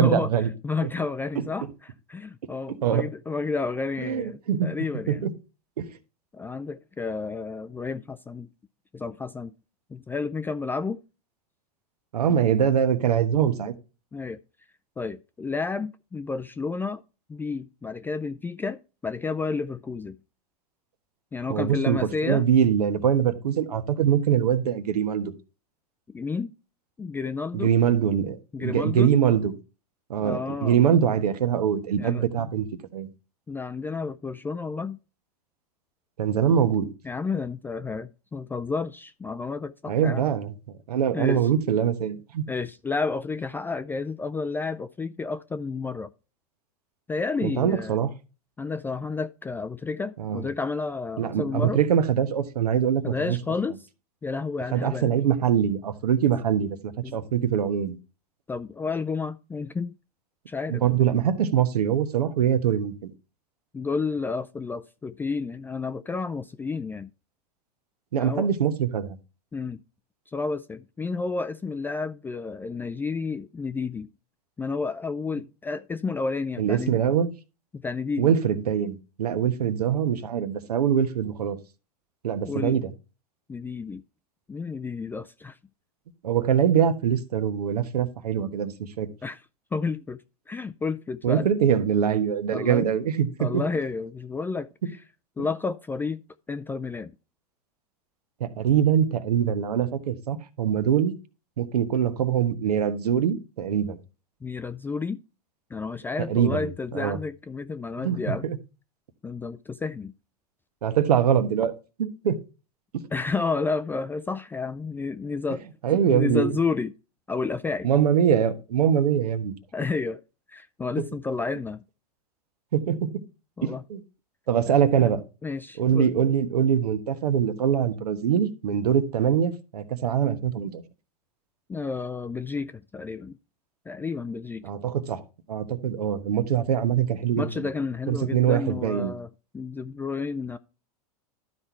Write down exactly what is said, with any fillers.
هو غني. مقدم غني صح؟ هو اه مجد مجدي غني تقريبا يعني. عندك آه، ابراهيم حسن، حسام حسن، هي الاثنين كانوا بيلعبوا. اه ما هي ده ده كان عايزهم ساعتها. ايوه. طيب لعب برشلونة بي، بعد كده بنفيكا، بعد كده باير ليفركوزن، يعني هو هو كان في بص، من برشلونة اللمسية. بيه ل- لباير ليفركوزن اعتقد ممكن الواد ده جريمالدو. مين؟ جرينالدو. جريمالدو ال- ج- جريمالدو. جريمالدو. اه اه جريمالدو عادي اخرها اود الباك يعني بتاع بنفيكا فاهم. ده عندنا في برشلونة والله. كان زمان موجود. يا عم ده انت ما تهزرش، معلوماتك صح يا عيب عم. بقى. انا انا مولود ايش في اللمسيه. ايش لاعب افريقي حقق جائزة افضل لاعب افريقي اكتر من مرة. انت تهيألي عندك آه، صلاح. عندك صلاح، عندك آه، ابو تريكة. ابو اه تريكة عملها لا اكتر من ابو مرة. تريكه ما خدهاش اصلا، عايز اقول لك ما خدهاش خدهاش اصلا. خالص. يا لهوي على خد احسن الهبل. لعيب محلي افريقي محلي بس ما خدش افريقي في العموم. طب وائل جمعة ممكن، مش عارف. برضه لا ما حدش مصري، هو صلاح ويا توري ممكن. دول أف- الافريقيين يعني، انا بتكلم عن المصريين يعني. لا ما أهو. حدش مصري خدها. امم بصراحة بس يعني. مين هو اسم اللاعب آه، النيجيري نديدي؟ من هو أول آه، اسمه الأولاني بتاع الاسم نديدي. الاول بتاع نديدي. ويلفريد باين، لا ويلفريد زاها مش عارف بس هقول ويلفريد وخلاص. لا بس قول بعيدة. نديدي. مين نديدي ده أصلا؟ هو كان لعيب بيلعب في ليستر ولف لفة حلوة كده بس مش فاكر. ويلفرد. ويلفرد فعلا. ويلفريد يا ابن اللعيبة ده جامد والله. قوي. والله مش بقول لك. لقب فريق انتر ميلان. تقريبا تقريبا لو انا فاكر صح هم دول. ممكن يكون لقبهم نيراتزوري تقريبا. ميراتزوري. انا مش عارف والله، تقريبا انت ازاي اه. عندك كمية المعلومات دي يا عم؟ ده انت متساهل. هتطلع غلط دلوقتي. اه لا ف- صح يا عم، ني- نيزات. ايوه يا ابني. نيزاتزوري او الافاعي. ماما مية يا ماما مية يا ابني. ايوه. هو لسه مطلعيننا والله. طب اسالك انا بقى. ماشي قول لي قول. قول لي قول لي المنتخب اللي طلع البرازيل من دور الثمانيه في كاس العالم ألفين وتمنتاشر. آه بلجيكا تقريبا. تقريبا بلجيكا. اعتقد صح اعتقد اه الماتش ده فعلا عامه كان حلو الماتش ده جدا. كان خلص حلو اتنين جدا، واحد باين. ودي بروين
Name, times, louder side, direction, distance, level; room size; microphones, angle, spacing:
voice 1, 0.0-0.5 1.3-1.4 2.8-3.0 4.0-4.7 5.1-5.3 5.8-5.9 12.1-13.7 21.5-25.3 27.5-29.5 30.1-32.7 32.9-33.1 36.2-36.9 39.9-42.4 47.4-48.1 50.2-50.5 51.2-53.4 54.7-58.0 60.7-63.1 68.1-69.2 76.6-77.3 78.2-81.6 82.2-82.9 86.2-89.1 91.2-93.6 98.4-101.1 101.6-104.0 106.3-107.2 108.0-108.2 108.4-108.6 110.8-111.7 112.0-112.4 115.8-116.5 117.8-119.6 121.0-121.1 122.7-123.2 123.6-124.0 124.5-125.2 125.8-130.8 134.6-135.2 135.5-137.7 138.1-139.1, right 8 dB, 85° right, 1.2 m, -23 dB
voice 2, 0.6-1.7 2.1-5.3 6.3-8.5 8.9-9.5 9.9-11.0 12.3-12.4 14.1-14.4 15.0-17.0 17.3-20.2 21.3-22.4 26.1-26.5 27.0-27.8 28.5-29.2 30.2-30.8 32.0-32.3 33.5-35.0 37.0-40.3 41.1-41.4 42.5-46.1 47.1-47.9 48.6-51.8 53.0-53.8 54.2-55.1 56.3-56.4 57.0-57.2 58.5-59.9 60.5-60.8 63.7-67.1 68.2-68.5 69.5-69.8 70.3-74.1 74.6-77.0 77.7-78.3 82.4-82.8 83.5-84.0 84.5-85.6 89.2-89.4 89.7-90.2 90.5-91.5 92.5-92.9 93.4-95.0 95.4-96.2 96.5-97.1 104.4-105.2 105.7-108.5 109.2-110.1 113.1-115.6 115.9-116.9 117.3-117.9 119.7-120.2 120.5-121.8 123.6-123.8 124.7-125.1 125.4-126.1 131.7-133.3 133.9-134.7 137.4-139.3 139.5-140.6, left 4 dB, 10° left, 0.3 m, -31 dB
12.0 x 4.3 x 4.5 m
hypercardioid pair, 115°, 19 cm